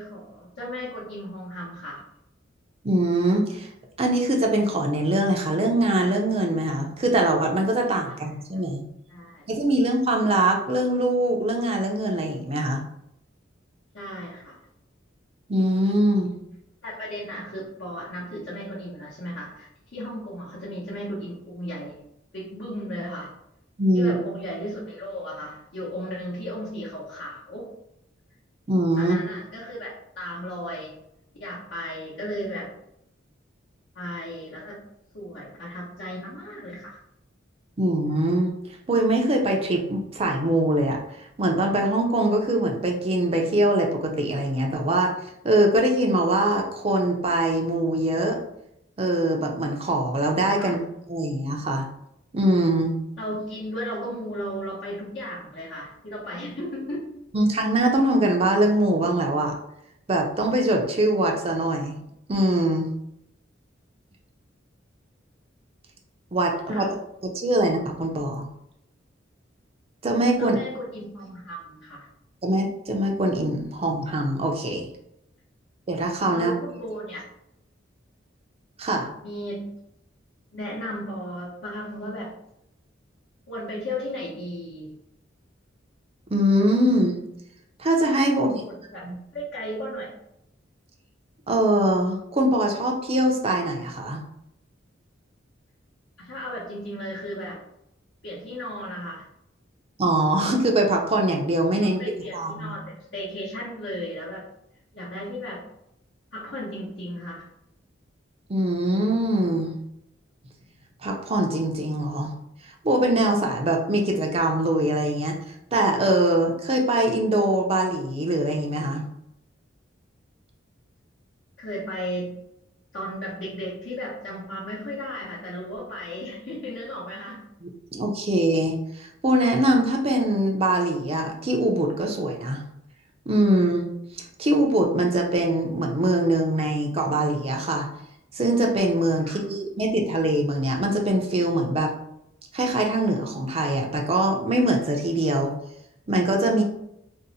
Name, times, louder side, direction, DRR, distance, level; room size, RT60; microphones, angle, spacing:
voice 1, 0.0-2.0 8.0-8.3 9.1-9.5 13.9-14.6 16.8-22.0 22.3-23.3 23.9-27.7 29.0-30.9 31.4-32.7 33.9-34.8 35.1-37.0 50.6-50.8 53.2-57.1 66.7-66.9 70.4-72.1 76.3-77.3 79.2-79.7 80.5-82.3 83.5-85.0 88.3-89.1 89.3-90.1 96.2-97.6 98.2-99.3 101.8-104.5 104.9-105.6 106.3-107.5 121.6-122.4 122.9-127.4 139.2-139.5, equal, 65° left, -8 dB, 0.9 m, -35 dB
voice 2, 2.8-3.7 4.0-8.8 9.5-12.8 15.5-16.3 23.8-24.1 28.7-29.2 37.8-38.5 38.9-41.0 41.4-45.1 45.4-48.4 49.0-50.8 51.1-51.8 52.3-53.0 57.3-59.5 60.1-62.0 62.3-62.9 66.3-66.9 67.3-68.5 70.0-70.6 72.4-74.9 75.9-76.5 78.8-79.1 86.3-87.2 87.8-88.6 89.0-89.1 91.5-94.2 100.0-102.0 102.3-102.8 108.5-109.8 111.0-112.3 112.8-115.4 115.7-119.0 127.6-132.6 133.3-133.9 134.4-137.9 138.3-141.9 142.5-145.5 146.1-146.6, right 1 dB, 30° right, 2 dB, 0.5 m, -23 dB
2.7 x 2.0 x 3.9 m, 0.80 s
head